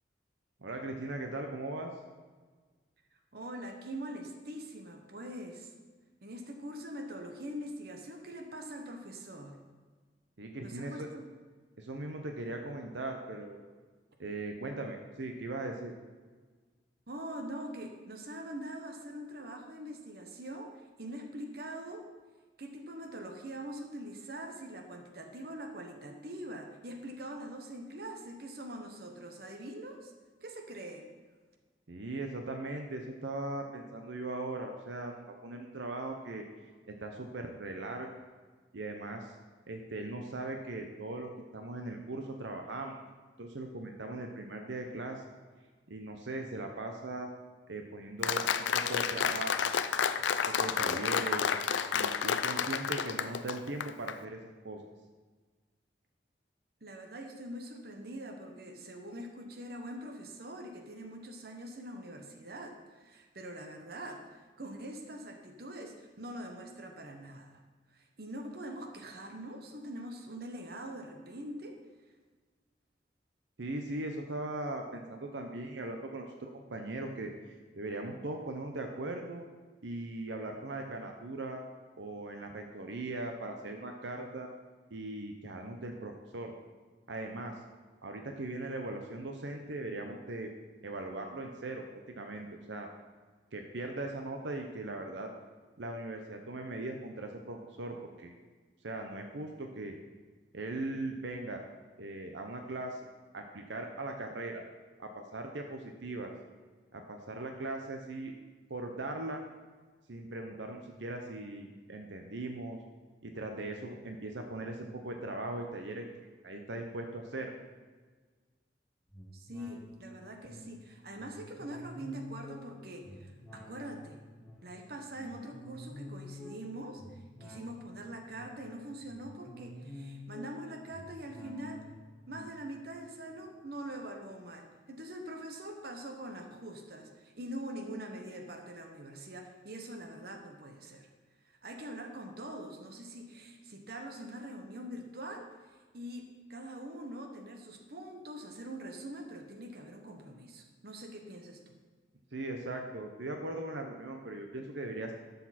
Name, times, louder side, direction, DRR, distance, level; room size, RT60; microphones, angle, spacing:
voice 1, 0.6-1.9 10.4-11.1 11.8-13.6 14.2-15.9 31.9-36.4 37.0-38.1 38.7-39.3 39.7-43.0 43.4-45.2 45.9-47.3 47.7-49.6 50.5-51.5 51.9-54.8 73.6-79.4 79.8-81.6 82.0-84.5 84.9-86.5 87.1-87.5 88.0-90.5 90.8-91.8 92.2-92.9 93.5-95.3 95.8-98.3 98.8-99.9 100.5-101.6 102.0-103.0 103.3-104.6 105.0-106.3 106.9-108.3 108.7-109.4 110.1-112.8 113.2-117.5 152.3-155.1, right 2 dB, 80° right, 3 dB, 0.9 m, -39 dB
voice 2, 3.3-5.7 6.2-9.6 10.6-11.2 17.1-22.0 22.6-30.1 30.4-31.1 56.8-67.6 67.9-71.8 119.3-124.2 124.6-131.8 132.3-141.1 141.4-145.5 145.9-151.8, right 1 dB, 55° right, 4 dB, 1.1 m, -43 dB
Applause, 48.2-54.1, left 7 dB, 90° left, 0.5 m, -30 dB
sound 1, 119.1-134.8 135.3-135.4, left 1 dB, ahead, 1.5 m, -50 dB
12.0 x 6.8 x 4.2 m, 1.4 s
head